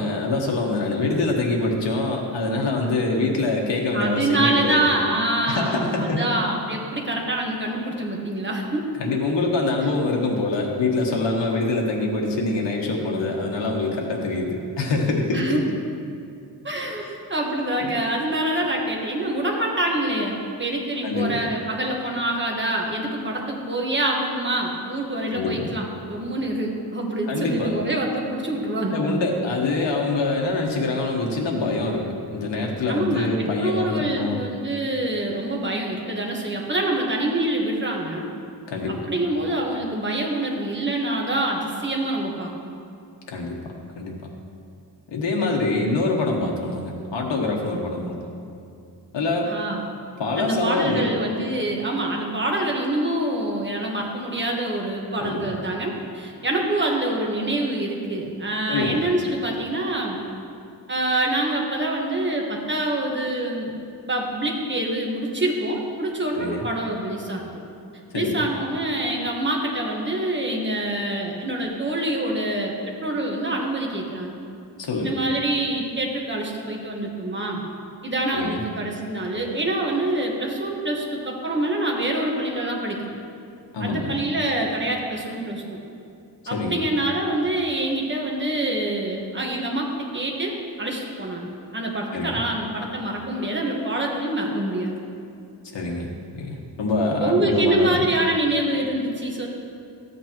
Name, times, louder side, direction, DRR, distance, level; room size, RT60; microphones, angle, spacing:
voice 1, 0.0-4.9 5.5-6.3 9.0-15.6 17.0-17.1 17.8-17.9 21.0-21.4 25.3-25.7 27.3-27.7 28.9-34.4 38.7-39.0 43.3-44.1 45.1-48.2 49.1-49.5 50.2-51.1 55.2-55.5 58.7-59.0 66.3-66.7 68.1-68.4 74.8-75.2 78.3-78.6 83.7-84.2 86.5-86.8 92.1-92.4 95.7-98.1, left 3 dB, 80° left, 0 dB, 1.2 m, -25 dB
voice 2, 3.9-8.9 15.3-15.6 16.6-29.0 32.9-33.3 33.6-38.3 39.1-42.7 49.5-49.9 50.4-60.2 60.9-63.7 64.1-67.6 68.1-72.7 73.0-74.4 75.0-77.6 78.0-83.1 83.8-85.8 86.5-95.0 97.2-99.5, right 1 dB, 25° right, -1 dB, 1.4 m, -26 dB
13.5 x 8.1 x 3.0 m, 2.5 s
wide cardioid pair, 110°, 43 cm